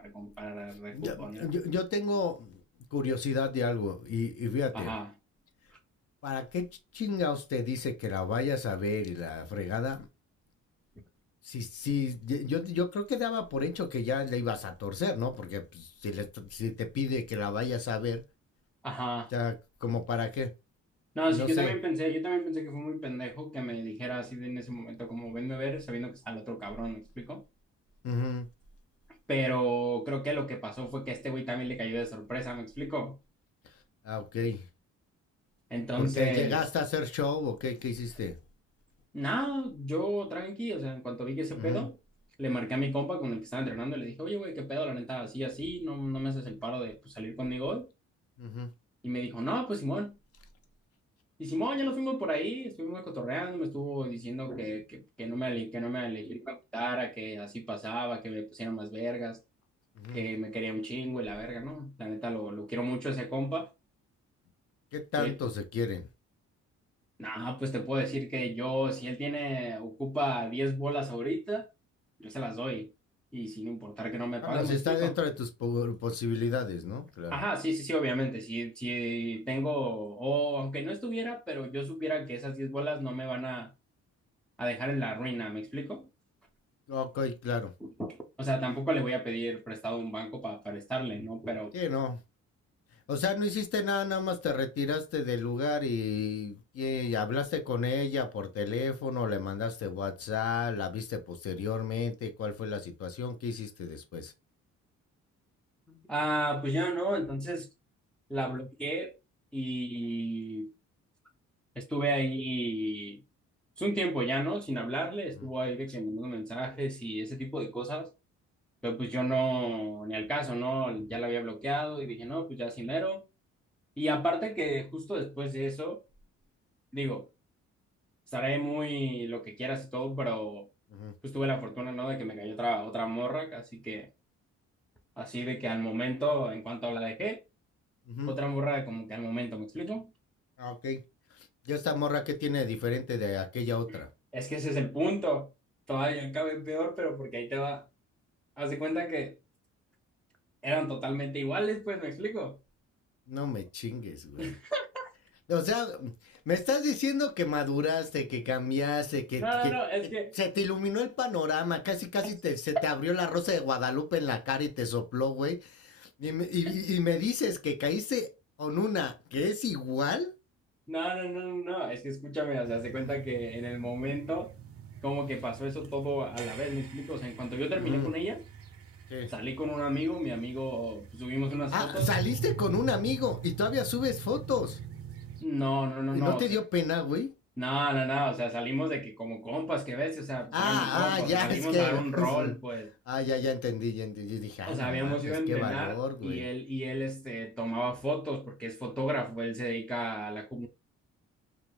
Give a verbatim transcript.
para comparar de fútbol. Yo, yo, yo tengo curiosidad de algo y, y fíjate, ajá. ¿Para qué chinga usted dice que la vayas a ver y la fregada? Si, si, yo, yo creo que daba por hecho que ya le ibas a torcer, ¿no? Porque pues, si, le, si te pide que la vayas a ver, ajá. Ya, ¿como para qué? No, sí, no yo sé. también pensé, yo también pensé que fue muy pendejo que me dijera así de en ese momento, como venme a ver, sabiendo que está el otro cabrón, ¿me explico? Uh-huh. Pero creo que lo que pasó fue que a este güey también le cayó de sorpresa, ¿me explico? Ah, ok. Entonces... ¿Porque llegaste a hacer show o qué, qué hiciste? No, yo tranqui, o sea, en cuanto vi que ese uh-huh. pedo, le marqué a mi compa con el que estaba entrenando y le dije, oye, güey, qué pedo, la neta, así, así, no, no me haces el paro de pues, salir conmigo hoy. Uh-huh. Y me dijo, no, pues Simón. Y Simón, ya nos fuimos por ahí, estuvimos cotorreando, me estuvo diciendo que, que, que no me que no me alimentara, que así pasaba, que me pusieran más vergas, uh-huh. que me quería un chingo y la verga, ¿no? La neta, lo, lo quiero mucho ese compa. ¿Qué tanto sí. se quieren? No, pues te puedo decir que yo, si él tiene, ocupa diez bolas ahorita, yo se las doy. Y sin importar que no me paguen. Ah, si está dentro de tus posibilidades, ¿no? Claro. Ajá, sí, sí, sí, obviamente. Si, si tengo, o aunque no estuviera, pero yo supiera que esas diez bolas no me van a, a dejar en la ruina, ¿me explico? Ok, claro. O sea, tampoco le voy a pedir prestado a un banco para prestarle, ¿no? Pero... Sí, no. O sea, no hiciste nada, nada más te retiraste del lugar y, y hablaste con ella por teléfono, le mandaste WhatsApp, la viste posteriormente, ¿cuál fue la situación? ¿Qué hiciste después? Ah, pues ya no, entonces la bloqueé y estuve ahí pues un tiempo ya, ¿no? Sin hablarle, estuvo ahí de que me mandó mensajes y ese tipo de cosas. Pero pues yo no, ni al caso, ¿no? Ya la había bloqueado y dije, no, pues ya sin mero. Y aparte que justo después de eso, digo, estaré muy lo que quieras y todo, pero uh-huh. pues tuve la fortuna, ¿no? De que me cayó otra, otra morra, así que, así de que al momento, en cuanto la dejé, uh-huh. otra morra como que al momento, ¿me explico? Ah, ok. ¿Y esta morra qué tiene diferente de aquella otra? Es que ese es el punto. Todavía cabe peor, pero porque ahí te va... Haz de cuenta que eran totalmente iguales, pues, ¿me explico? No me chingues, güey. O sea, me estás diciendo que maduraste, que cambiaste, que, no, no, que, no, es que se te iluminó el panorama, casi casi te, se te abrió la rosa de Guadalupe en la cara y te sopló, güey. Y, y, y me dices que caíste con una que es igual. No, no, no, no, es que escúchame, o sea, haz de cuenta que en el momento... Como que pasó eso todo a la vez, ¿me explico? O sea, en cuanto yo terminé mm. con ella, sí. salí con un amigo, mi amigo, subimos unas ah, fotos. Ah, saliste con un amigo y todavía subes fotos. No, no, no, ¿Y no. ¿No te dio pena, güey? No, no, no, o sea, salimos de que como compas, que ves, o sea, ah, compas, ah, ya, salimos es que... a un rol, pues. Ah, ya, ya entendí, ya entendí, dije, o sea, habíamos ido a entrenar valor, y él, y él, este, tomaba fotos, porque es fotógrafo, él se dedica a la...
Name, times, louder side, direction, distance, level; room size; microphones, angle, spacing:
voice 1, 0.0-1.5 4.7-5.1 18.8-19.3 21.2-27.4 29.3-33.2 35.7-36.6 39.1-42.0 42.4-47.9 49.0-50.2 51.4-59.4 60.1-63.7 65.2-65.3 67.2-71.7 72.2-72.9 73.3-75.1 77.3-83.7 84.6-86.1 87.8-91.7 105.9-107.7 108.3-109.1 109.5-110.7 111.8-113.2 113.8-118.1 118.8-123.2 124.0-126.0 126.9-127.3 128.3-130.7 131.2-134.1 135.2-137.4 138.3-140.1 143.9-144.0 144.3-145.5 145.9-147.8 148.6-149.4 150.6-152.6 154.4-155.1 159.4-160.4 162.2-162.3 166.7-166.8 170.9-174.5 175.0-178.4 179.3-182.1 185.4-186.6 187.6-192.9 194.7-200.7, right 1 dB, 5° left, 0.4 m, -33 dB
voice 2, 0.9-2.6 2.9-4.9 6.2-6.7 6.9-10.1 11.4-18.2 19.3-19.5 19.8-20.5 21.3-21.7 28.0-28.5 34.0-34.6 36.0-38.4 41.6-41.9 48.4-48.7 60.0-60.2 64.9-66.1 74.4-77.3 86.9-87.7 91.7-92.2 93.1-104.3 130.9-131.1 138.1-138.4 140.6-141.0 141.7-144.1 153.3-154.5 155.5-159.7 160.4-168.3 168.6-170.3 173.0-173.1 174.0-174.1 177.8-178.1 179.1-179.3 181.7-184.8 186.1-187.3 190.5-192.5 193.1-196.4, left 5 dB, 50° left, 0.6 m, -31 dB
sound 1, 172.6-185.4, right 9 dB, 50° right, 0.5 m, -41 dB
2.4 x 2.0 x 3.0 m
cardioid pair, 90°, 30 cm